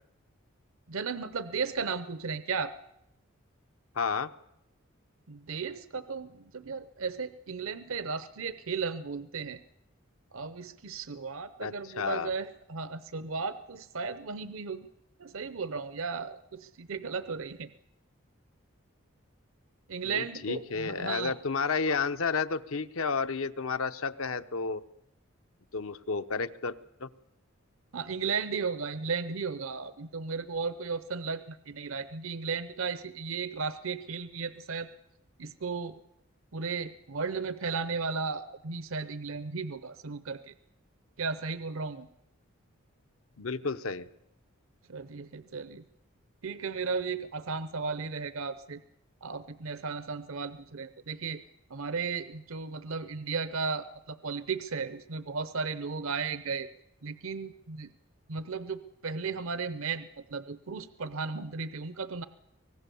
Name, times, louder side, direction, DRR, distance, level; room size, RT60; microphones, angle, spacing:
voice 1, 0.9-2.7 5.3-9.6 10.3-14.9 15.2-17.7 19.9-21.3 27.9-34.9 35.4-36.0 36.5-40.5 41.2-42.1 44.9-45.8 46.4-48.8 49.2-51.4 51.7-56.7 57.0-57.9 58.3-62.2, right 5 dB, 75° right, 13 dB, 0.7 m, -35 dB
voice 2, 3.9-4.3 11.6-12.3 20.1-24.8 25.7-26.8 27.0-27.1 43.4-44.1, left 5 dB, 75° left, 10 dB, 0.8 m, -31 dB
24.5 x 19.0 x 7.0 m, 0.82 s
head